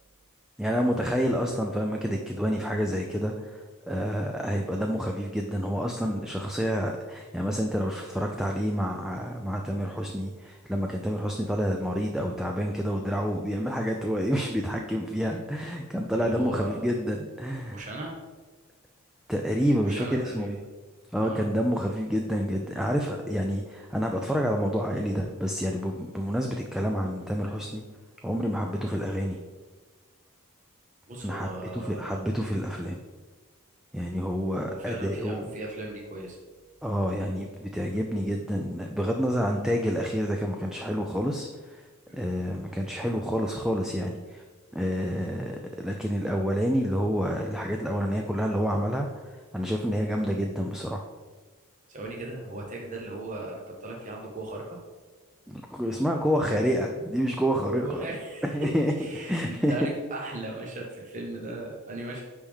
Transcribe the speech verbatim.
يعني انا متخيل اصلا فاهم ماجد الكدواني في حاجه زي كده. آه هيبقى دمه خفيف جدا، هو اصلا شخصيه. يعني مثلا انت لو اتفرجت عليه مع مع تامر حسني، لما كان تامر حسني طالع مريض او تعبان كده ودراعه بيعمل حاجات هو ايه مش بيتحكم فيها، كان طالع دمه خفيف هو جدا. مش انا. تقريبا مش مش انا فاكر اسمه. تقريبا. اه كان اه. دمه خفيف جدا جدا، عارف يعني. انا هبقى اتفرج على موضوع عائلي ده، بس يعني ب- بمناسبه الكلام عن تامر حسني، عمري ما حبيته في الاغاني. بص انا هو حبيته في حبيته في الافلام. يعني هو هو فعلا في أف- اداؤه. في افلام ليه كويسه. اه يعني بتعجبني جدا، بغض النظر عن تاج الاخير ده، كان ما كانش حلو خالص. آه ما كانش حلو خالص خالص يعني. آه لكن الاولاني اللي هو الحاجات الاولانيه كلها اللي هو عملها، انا شايف ان هي جامده جدا بصراحه. ثواني كده، هو تاج ده اللي هو كان طالع فيه عنده قوه خارقه؟ اسمها قوه خارقه، دي مش قوه قوه خارقه. خارقه. انت عارف احلى مشهد في الفيلم ده انهي مشهد؟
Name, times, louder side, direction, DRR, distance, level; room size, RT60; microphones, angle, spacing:
voice 1, 0.6-17.8 19.3-20.6 21.1-27.8 28.2-29.4 31.2-33.0 33.9-35.5 36.8-41.8 42.2-44.4 44.7-51.0 55.5-58.1 58.5-59.7, equal, ahead, 2 dB, 0.3 m, -28 dB
voice 2, 16.2-16.9 17.7-18.1 19.8-20.5 21.2-21.5 31.1-32.2 34.6-36.4 42.1-42.2 51.9-54.8 57.8-62.2, right 2 dB, 35° right, -2 dB, 0.9 m, -37 dB
9.7 x 3.4 x 3.5 m, 1.3 s
head